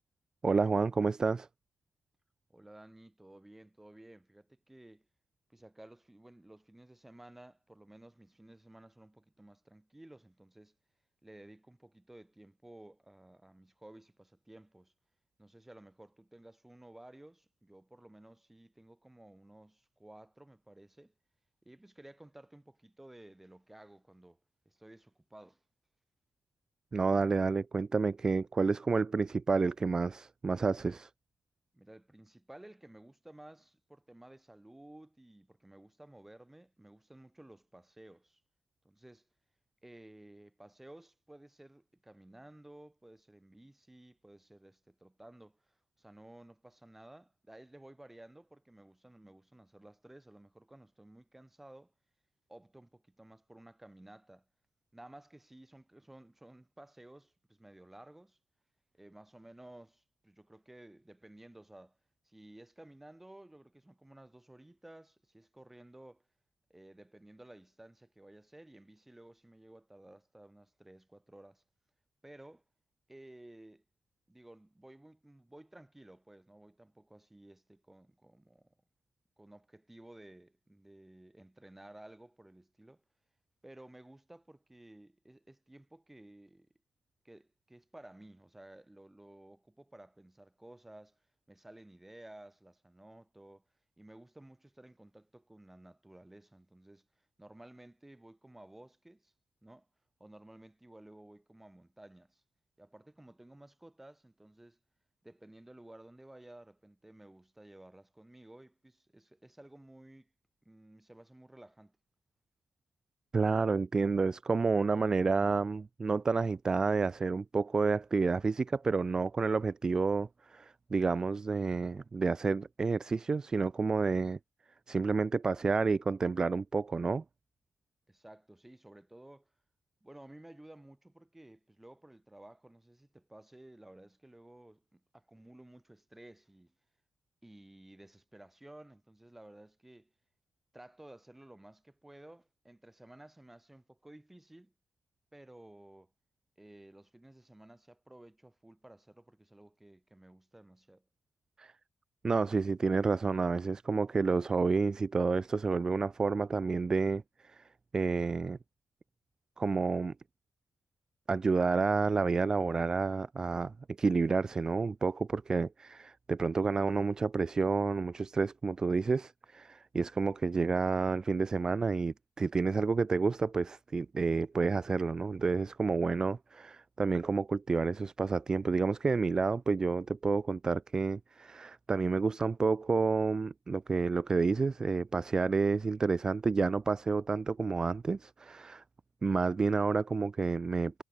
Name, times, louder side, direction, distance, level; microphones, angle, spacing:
voice 1, 0.4-1.5 26.9-31.1 113.3-124.4 124.9-127.2 151.6-151.7 152.2-157.6 157.9-158.6 159.6-160.1 161.3-188.8 189.2-191.0, right 4 dB, 25° right, 0.3 m, -30 dB
voice 2, 2.5-5.1 5.5-10.8 11.2-14.9 15.4-21.1 21.6-24.4 24.7-25.6 31.7-38.4 38.8-39.3 39.8-51.9 52.5-54.5 54.9-58.4 58.9-62.0 62.2-66.3 66.7-71.6 72.2-72.6 73.1-73.8 74.3-78.7 79.4-83.0 83.6-86.7 87.2-93.7 94.0-99.3 99.6-99.9 100.2-102.4 102.8-104.8 105.2-110.3 110.6-112.0 128.1-129.5 130.0-136.7 137.4-140.1 140.7-144.7 145.3-146.1 146.6-151.0, right 1 dB, 10° right, 4.2 m, -55 dB
wide cardioid pair, 175°, 3 cm